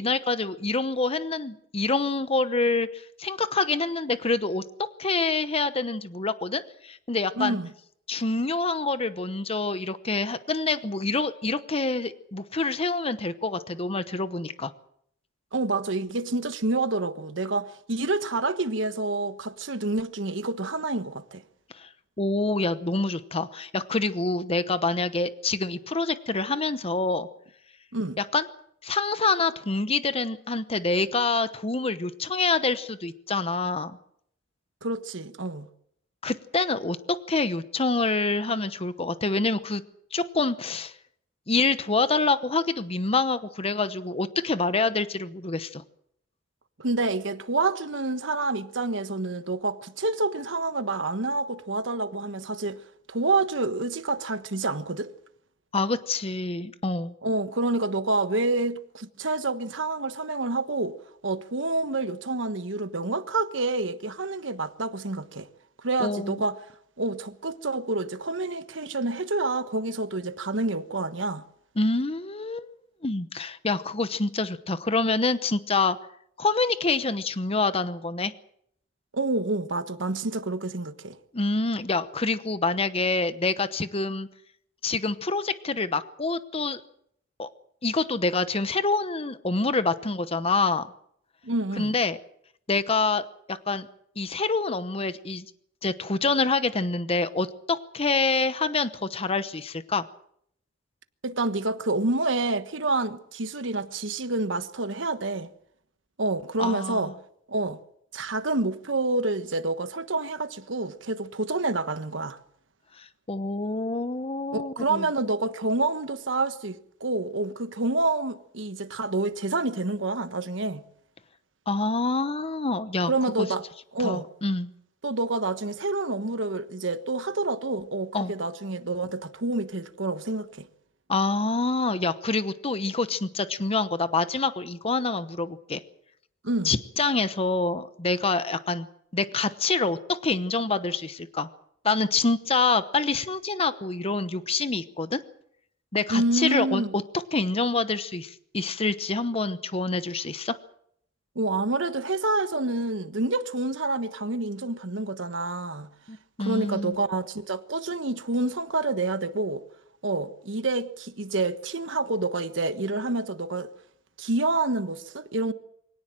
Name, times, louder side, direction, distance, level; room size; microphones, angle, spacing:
voice 1, 0.0-4.6 5.0-7.6 8.1-14.7 21.8-21.9 22.2-27.3 28.2-28.4 28.8-34.0 36.2-37.0 37.3-39.8 40.1-40.9 41.5-45.8 55.7-57.1 66.0-66.4 71.8-72.7 73.0-76.0 76.4-78.3 81.3-84.3 84.8-86.8 87.4-87.5 87.8-90.9 91.8-92.2 92.7-93.9 94.2-95.4 95.8-100.1 106.6-107.1 113.0-115.1 121.7-123.1 123.4-123.5 124.0-124.7 128.1-128.3 131.1-135.8 136.6-138.9 139.1-141.5 141.8-145.2 145.9-147.0 147.3-150.6 156.1-156.9, left 3 dB, 30° left, 0.9 m, -26 dB
voice 2, 7.4-7.7 15.5-21.4 27.9-28.2 34.8-35.7 46.8-52.8 53.1-55.1 57.2-61.0 61.2-65.5 65.8-66.6 67.0-71.4 79.1-81.2 91.4-91.9 101.2-105.5 106.2-107.1 107.5-107.8 108.1-112.4 114.5-120.8 123.1-123.6 123.9-124.2 125.0-130.7 136.4-136.7 146.1-146.9 151.3-155.9 156.4-159.6 160.0-163.7 164.2-165.5, right 2 dB, 65° right, 1.3 m, -28 dB
24.0 x 17.5 x 7.7 m
head